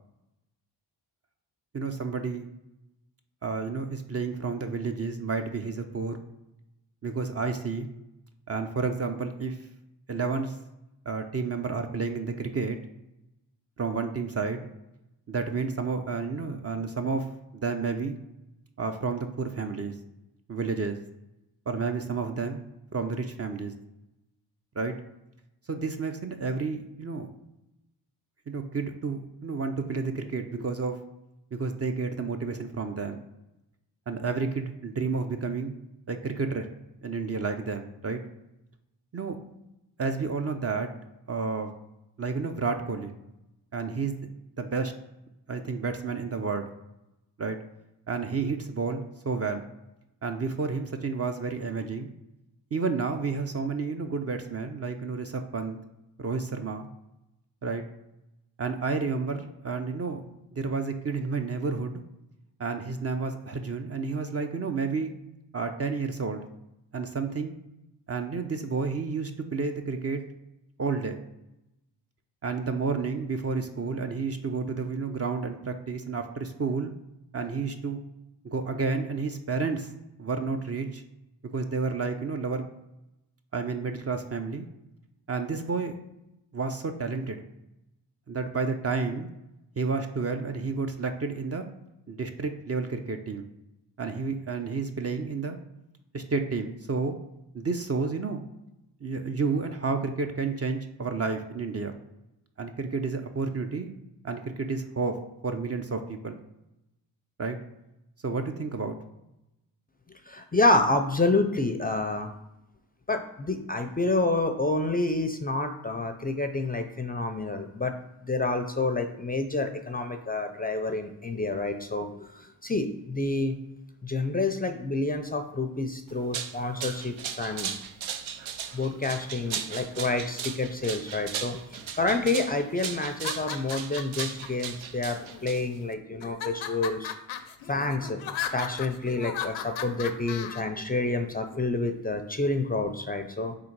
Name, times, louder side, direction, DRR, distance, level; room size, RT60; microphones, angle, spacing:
voice 1, 1.7-2.5 3.4-6.2 7.0-7.9 8.5-9.6 10.1-10.6 11.1-12.8 13.8-14.7 15.3-17.3 17.5-18.2 18.8-19.9 20.5-21.0 21.7-22.6 22.9-23.7 24.8-24.9 25.7-27.3 28.5-31.0 31.5-33.2 34.1-35.7 36.1-36.7 37.0-38.2 39.1-39.4 40.0-40.9 41.3-41.7 42.2-43.1 43.7-44.1 44.6-44.9 45.5-46.7 47.4-47.6 48.1-49.7 50.2-52.1 52.7-55.8 56.2-56.9 57.6-57.8 58.6-60.2 60.5-62.0 62.6-65.1 65.5-66.5 66.9-67.5 68.1-70.2 70.8-71.2 72.4-76.9 77.3-78.0 78.4-79.9 80.2-81.0 81.5-82.7 83.5-84.6 85.3-85.9 86.5-87.4 88.3-89.3 89.8-91.7 92.1-93.5 94.0-95.6 96.1-97.2 97.5-98.4 99.0-102.0 102.6-103.9 104.2-105.2 105.4-106.4 107.4-107.6 108.2-109.0, right 4 dB, 30° right, 6 dB, 0.5 m, -30 dB
voice 2, 110.3-112.3 113.1-117.9 118.2-123.6 124.0-127.7 128.7-137.1 137.7-138.2 138.5-143.5, left 2 dB, 20° left, 7 dB, 0.5 m, -28 dB
sound 1, 126.1-135.9, right 8 dB, 75° right, 0.6 m, -37 dB
sound 2, 133.1-134.5 135.2-135.7 136.2-140.6, left 9 dB, 80° left, 0.6 m, -36 dB
3.8 x 2.8 x 4.6 m, 0.91 s
supercardioid pair, 45°, 48 cm